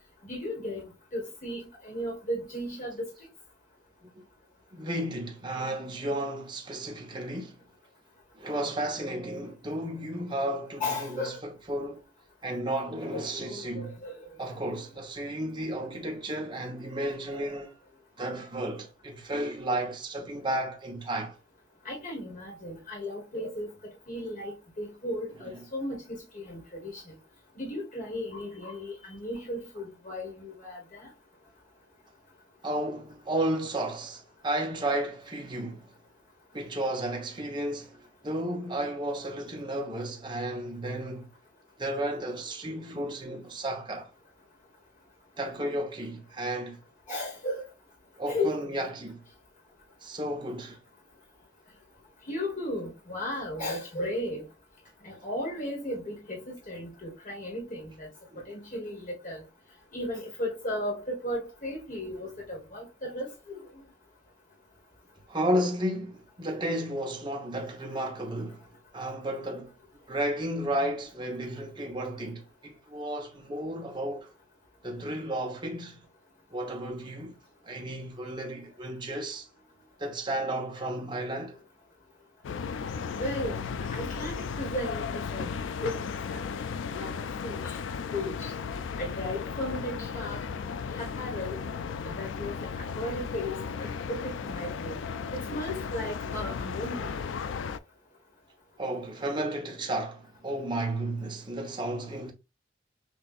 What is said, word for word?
Did you get to see any of the Jisha districts? We did, and John specifically. It was fascinating, though you have to be respectful and not intrusive. Of course, seeing the architecture and imagining that world, it felt like stepping back in time. I can imagine. I love places that feel like they hold uh, so much history and tradition. Did you try any really unusual food while you were there? Oh, all sorts. I tried Figu, which was an experience, though I was a little nervous, and then there were the street foods in Osaka, takoyaki and okonomiyaki. So good. Fugu! Wow, that's brave. I'm always a bit hesitant to try anything that's potentially lethal, even if it's uh, prepared safely. Was it a worth the risk? Honestly, the taste was not that remarkable, um, but the bragging rights were definitely worth it. It was more about the thrill of it. What about you? Any culinary adventures that stand out from Ireland? Well, Islamic cuisine is a big lot of fish, fish, a dried fermented shark, apparel, that is an acquired taste, perfect method. It smells like a movie. Okay, fermented shark. Oh my goodness, that sounds in-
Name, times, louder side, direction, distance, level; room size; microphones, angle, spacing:
voice 1, 0.2-0.8 1.1-3.0 10.8-11.4 13.0-14.1 21.8-23.7 24.1-27.0 27.5-31.1 47.1-47.6 48.3-48.6 52.3-54.4 55.0-58.1 58.5-59.4 59.9-63.6 83.1-85.5 85.8-85.9 86.3-86.5 86.9-87.1 87.4-87.8 88.1-88.5 89.0-90.4 91.0-91.6 92.0-92.5 93.0-93.6 94.1-95.0 95.3-97.2, left 1 dB, 45° left, 1.5 m, -35 dB
voice 2, 4.7-7.6 8.3-12.0 12.4-14.0 14.4-17.7 18.2-21.3 25.4-25.6 32.6-35.9 36.5-41.3 41.8-44.1 45.4-46.8 48.2-49.2 50.0-50.8 58.3-58.5 65.3-68.7 68.9-69.7 70.1-74.3 74.8-76.0 76.5-77.4 77.6-79.5 80.0-81.6 98.8-102.3, right 1 dB, 25° right, 1.1 m, -33 dB
sound 1, 82.4-97.8, left 6 dB, 80° left, 0.4 m, -35 dB
6.4 x 2.6 x 2.5 m
head